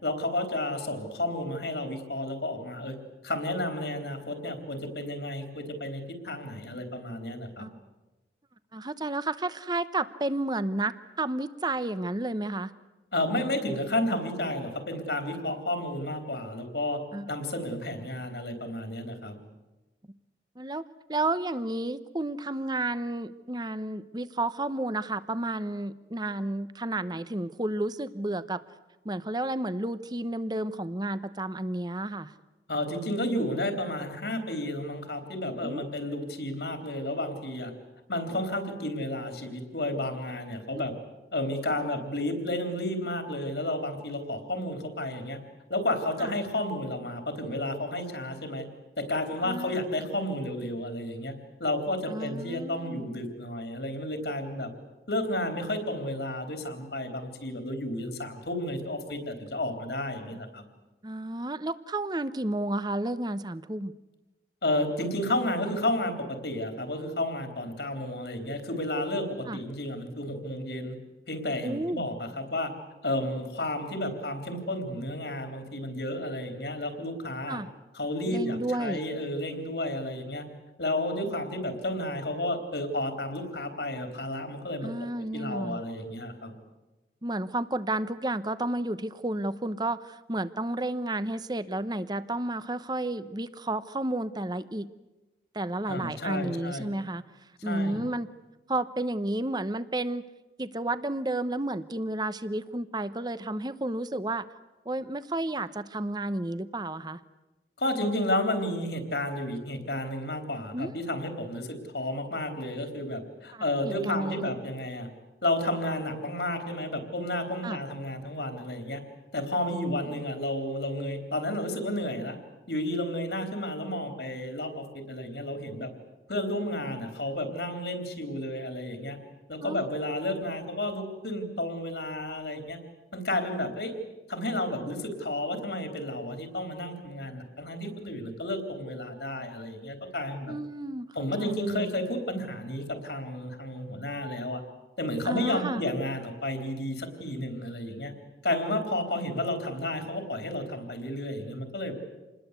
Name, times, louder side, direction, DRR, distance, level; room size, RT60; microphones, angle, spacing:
voice 1, 0.0-3.0 3.2-7.7 13.1-17.0 17.3-19.4 32.7-37.7 38.1-40.9 41.3-45.4 45.7-48.7 49.0-51.3 51.6-54.7 55.1-60.6 64.6-71.0 71.3-72.7 73.0-77.6 77.9-80.5 80.8-84.9 85.3-86.5 95.9-96.9 97.6-98.0 107.8-115.1 115.4-119.0 119.3-122.4 122.7-125.9 126.3-129.2 129.5-132.8 133.1-133.9 134.3-140.5 141.1-144.6 145.0-148.1 148.4-151.9, left 1 dB, 75° left, 6 dB, 3.7 m, -32 dB
voice 2, 8.7-12.7 17.1-17.3 20.6-20.8 21.1-28.6 29.0-32.3 35.6-35.9 40.7-40.8 46.2-46.3 49.4-49.8 52.1-53.2 61.0-63.9 69.5-69.6 71.6-72.0 77.5-77.7 78.3-79.0 84.8-85.8 87.2-94.9 95.5-97.2 97.6-98.3 98.7-100.2 100.6-104.5 104.8-107.2 110.7-110.9 113.5-114.5 117.6-117.8 119.7-120.3 129.6-129.9 140.5-141.1 141.4-141.9 145.2-145.8, right 2 dB, 25° right, 14 dB, 0.9 m, -31 dB
27.5 x 20.5 x 8.3 m, 1.1 s
head